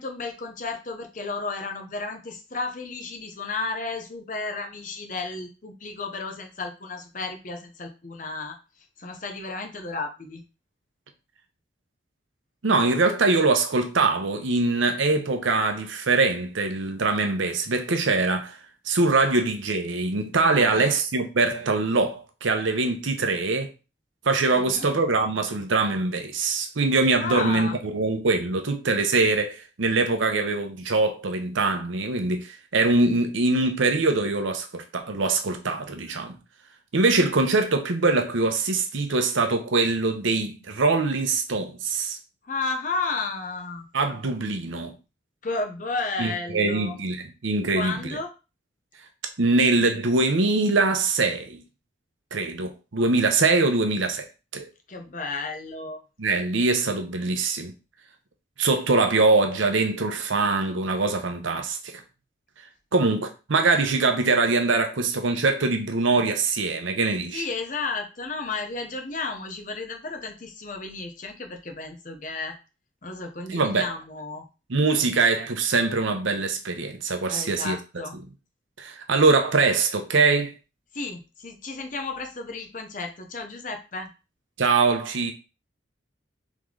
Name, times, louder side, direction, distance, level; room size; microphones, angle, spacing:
voice 1, 0.0-8.6 9.0-10.4 20.6-20.9 24.5-24.9 27.2-27.8 42.4-43.9 45.4-47.0 47.7-48.3 54.9-56.0 67.3-72.6 73.0-74.4 77.3-78.2 80.9-84.1, left 3 dB, 40° left, 0.8 m, -33 dB
voice 2, 12.6-18.6 18.9-23.7 24.2-36.4 36.9-42.2 43.9-44.9 46.2-48.2 49.4-51.6 52.3-54.2 54.5-54.7 56.2-57.7 58.6-62.0 62.9-67.4 73.5-73.8 74.7-77.8 78.8-80.5 84.6-85.3, right 3 dB, 80° right, 0.8 m, -23 dB
3.7 x 3.2 x 3.7 m
head